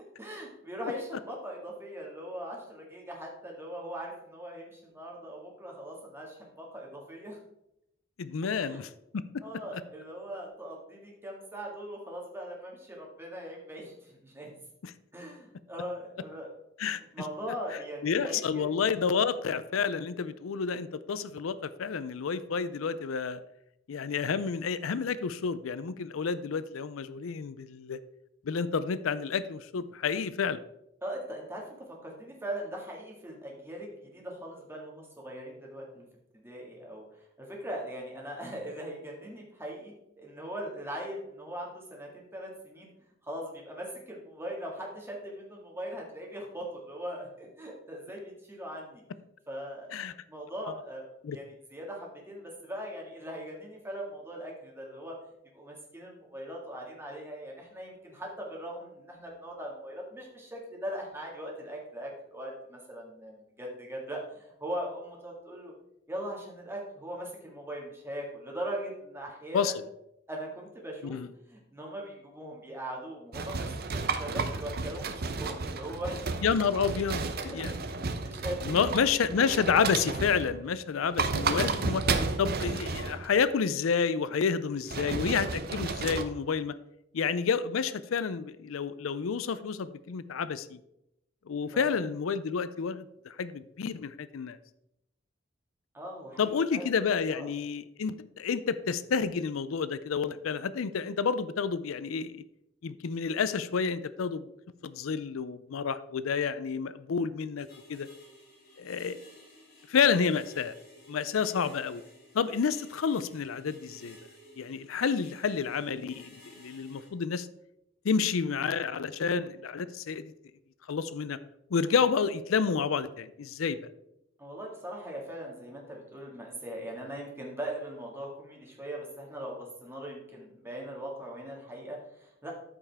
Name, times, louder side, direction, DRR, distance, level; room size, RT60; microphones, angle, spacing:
voice 1, 0.2-7.4 8.4-8.8 9.4-14.5 15.1-16.5 17.1-18.6 31.0-36.1 36.3-42.9 43.2-49.0 49.5-49.9 50.3-55.1 55.5-65.7 66.1-69.8 70.3-71.2 71.5-76.2 77.3-77.8 78.2-79.5 91.6-92.0 95.9-96.9 97.3-97.5 124.4-132.5, equal, 10° right, -1 dB, 2.1 m, -40 dB
voice 2, 8.2-8.9 9.1-9.4 14.8-14.9 16.8-17.0 18.0-23.4 23.9-28.0 28.4-30.6 49.9-50.1 51.2-51.4 69.5-69.7 71.0-71.3 76.4-77.7 78.7-82.0 82.4-86.7 87.1-90.8 91.5-94.6 96.4-102.4 102.8-104.5 104.8-108.1 108.8-109.2 109.9-110.7 111.1-112.0 112.3-114.2 114.6-116.3 116.6-117.5 118.0-120.3 120.9-121.4 121.7-123.8, left 6 dB, 90° left, 15 dB, 0.5 m, -29 dB
sound 1, 73.3-80.6 81.0-83.3 84.9-86.2, right 4 dB, 50° right, 0.7 m, -32 dB
sound 2, 107.6-117.1, left 1 dB, 50° left, 3.8 m, -54 dB
13.0 x 5.5 x 3.6 m, 0.82 s
head